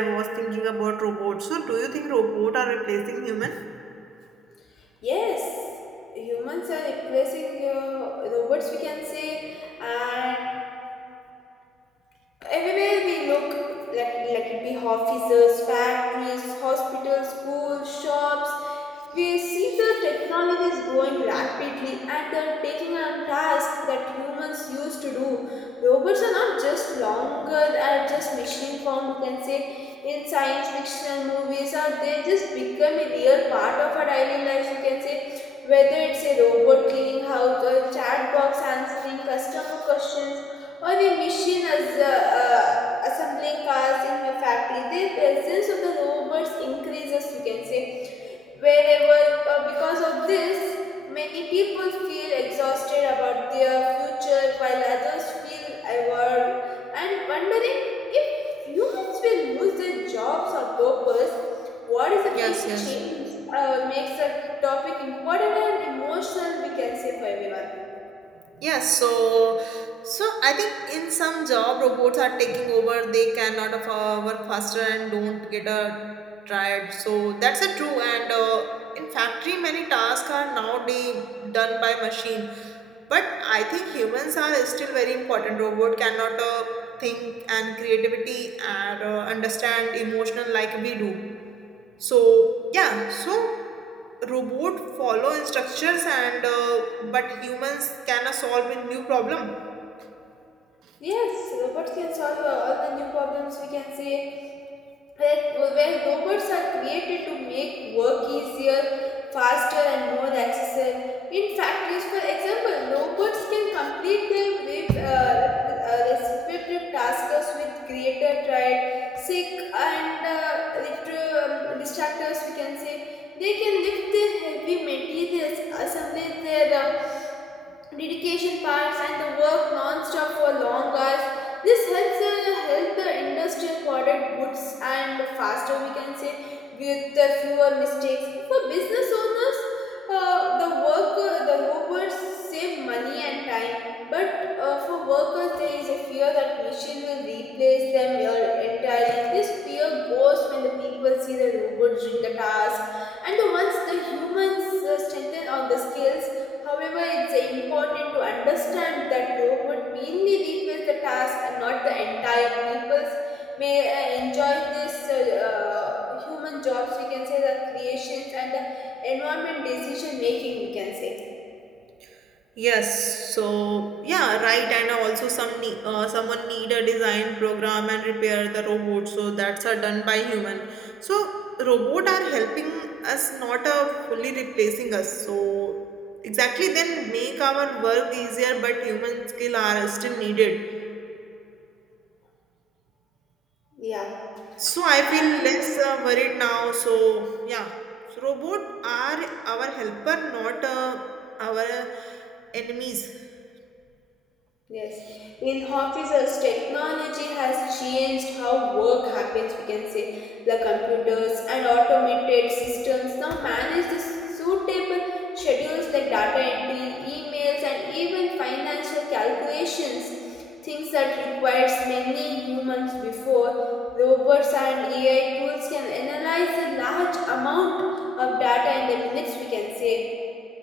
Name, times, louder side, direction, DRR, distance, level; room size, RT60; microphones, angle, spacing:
voice 1, 0.0-3.6 62.4-63.0 68.6-76.0 76.5-78.7 79.0-82.8 83.1-86.7 87.0-91.2 92.0-93.6 94.2-99.6 114.9-115.0 172.6-185.8 186.2-190.6 194.6-197.7 198.2-201.0 201.4-202.2 202.5-203.1 205.1-205.2, right 7 dB, 85° right, 9 dB, 0.4 m, -24 dB
voice 2, 5.0-5.4 6.1-10.5 12.4-13.5 13.9-18.9 19.1-50.6 51.1-58.3 58.6-61.3 61.9-64.3 64.6-67.7 101.0-104.2 105.2-111.0 111.3-119.5 119.7-127.3 127.9-138.2 138.5-143.8 144.1-144.3 144.6-171.1 193.8-194.1 195.1-195.6 204.7-223.6 223.9-230.0, left 4 dB, 70° left, 2 dB, 0.6 m, -24 dB
8.5 x 5.2 x 4.1 m, 2.9 s
cardioid pair, 90°, 0 cm